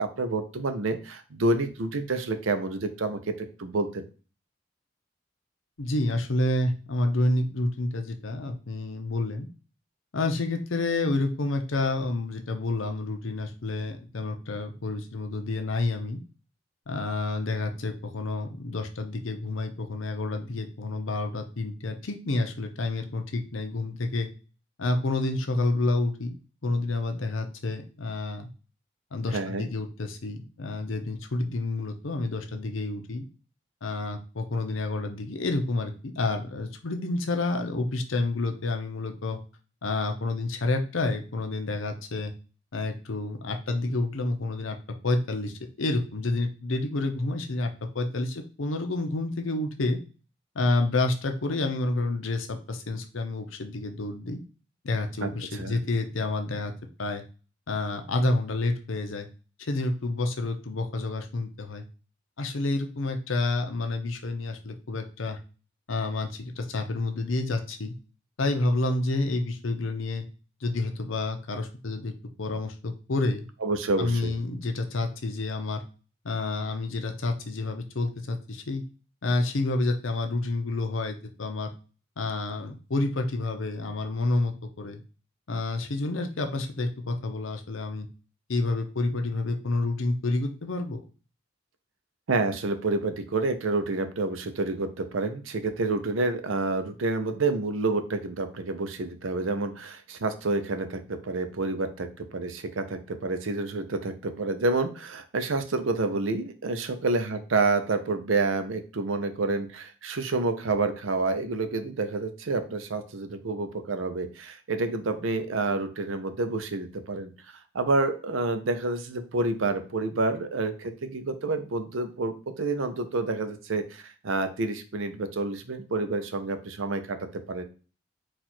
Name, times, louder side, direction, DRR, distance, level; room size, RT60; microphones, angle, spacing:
voice 1, 0.0-4.1 29.3-29.7 55.2-55.8 73.6-74.3 92.3-117.3 117.7-127.6, right 3 dB, 85° right, 8 dB, 0.7 m, -28 dB
voice 2, 5.8-9.5 10.1-16.2 16.9-24.3 24.8-26.3 26.6-28.5 29.1-33.3 33.8-39.4 39.8-42.3 42.7-44.8 45.0-50.0 50.5-54.4 54.8-56.7 57.0-57.2 57.7-59.3 59.6-61.8 62.4-65.4 65.9-67.9 68.4-70.3 70.6-72.1 72.4-73.4 74.0-75.8 76.2-78.8 79.2-81.7 82.2-85.0 85.5-88.1 88.5-91.0, left 2 dB, 85° left, 5 dB, 0.7 m, -29 dB
4.4 x 2.5 x 4.3 m, 0.35 s
head